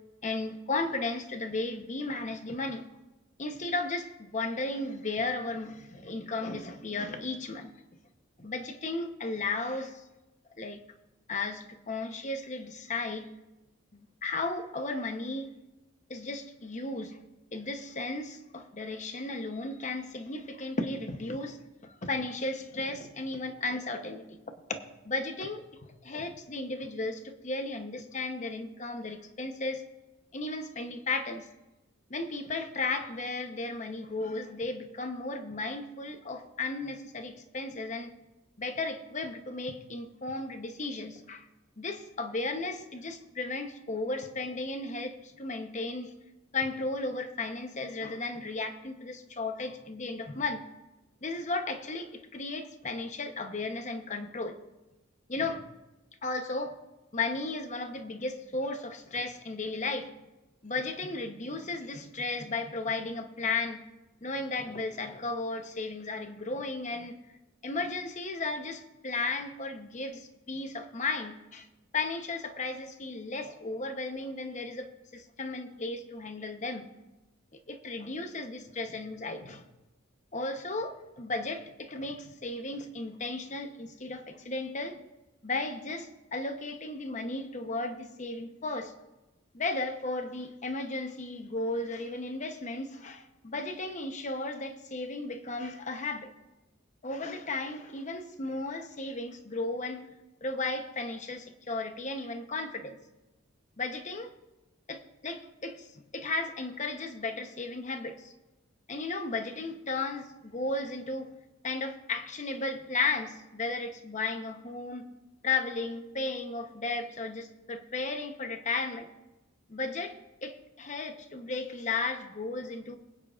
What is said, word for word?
and confidence to the way we manage the money instead of just wondering where our income disappear each month. Budgeting allows like us to consciously decide how our money is just used. In this sense of direction alone can significantly reduce financial stress and even uncertainty. Budgeting it helps the individuals to clearly understand their income, their expenses, and even spending patterns. When people track where their money goes, they become more mindful of unnecessary expenses and better equipped to make informed decisions. This awareness it just prevents overspending and helps to maintain control over finances rather than reacting to this shortage at the end of month. This is what actually it creates financial awareness and control. You know, also money is one of the biggest source of stress in daily life. Budgeting reduces this stress by providing a plan, knowing that bills are covered, savings are growing, and emergencies are just planned for gives peace of mind. Financial surprises feel less overwhelming when there is a system in place to handle them. It reduces the stress and anxiety. Also, budget it makes savings intentional instead of accidental by just allocating the money toward the saving first, whether for the emergency goals or even investments. Budgeting ensures that saving becomes a habit. Over the time, even small savings grow and provide financial security and even confidence. Budgeting, it, like it's it has encourages better saving habits, and you know budgeting turns goals into kind of actionable plans, whether it's buying a home, traveling, paying off debts, or just preparing for retirement. Budget it helps to break large goals into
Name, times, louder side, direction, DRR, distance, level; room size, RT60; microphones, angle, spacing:
voice 1, 0.2-2.8 3.4-7.7 8.4-10.0 10.6-10.8 11.3-13.3 13.9-15.5 16.1-17.2 17.5-24.4 24.7-24.8 25.0-25.6 26.0-29.8 30.3-31.5 32.1-38.1 38.6-41.5 41.8-46.1 46.5-50.6 51.2-54.6 55.3-55.7 56.2-56.8 57.1-60.1 60.6-63.8 64.2-67.2 67.6-71.7 71.9-76.9 77.7-79.6 80.3-85.0 85.4-88.9 89.5-96.3 97.0-100.1 100.4-103.0 103.8-104.3 104.9-108.3 108.9-111.3 111.6-115.1 115.4-119.1 119.7-123.0, left 3 dB, 35° left, 7 dB, 0.9 m, -35 dB
22.0 x 9.4 x 2.5 m, 1.0 s
head